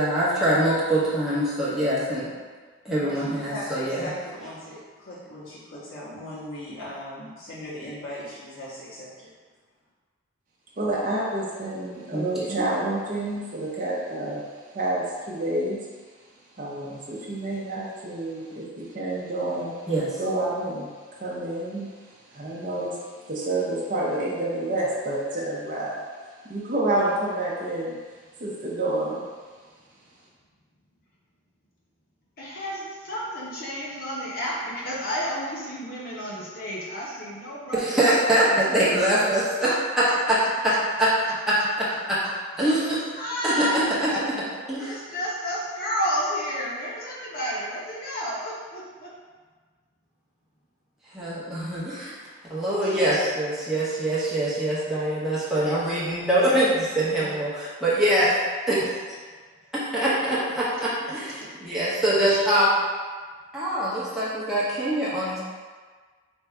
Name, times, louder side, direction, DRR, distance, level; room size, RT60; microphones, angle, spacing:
voice 1, 0.0-2.3 2.8-4.1 12.1-12.6 19.9-20.1 37.8-39.7 40.0-40.4 40.6-41.1 41.5-41.6 42.1-42.2 42.6-43.0 43.4-44.1 44.7-45.0 51.1-52.1 52.4-58.3 58.7-58.8 59.7-62.7 63.5-65.4, right 1 dB, ahead, -10 dB, 0.7 m, -24 dB
voice 2, 3.0-9.3, left 1 dB, 85° left, -9 dB, 1.4 m, -38 dB
voice 3, 10.8-14.5 14.7-15.9 16.6-19.8 20.2-20.9 21.2-21.9 22.3-23.0 23.3-26.0 26.5-28.0 28.4-29.2, right 1 dB, 40° right, -6 dB, 0.6 m, -28 dB
voice 4, 32.4-38.0 38.3-39.0 39.6-40.1 40.7-40.8 41.2-41.3 43.1-43.7 44.1-44.2 44.8-49.1 52.8-53.3 61.1-61.5 62.2-62.4, equal, 45° left, -5 dB, 0.9 m, -31 dB
3.5 x 2.6 x 4.4 m, 1.5 s
head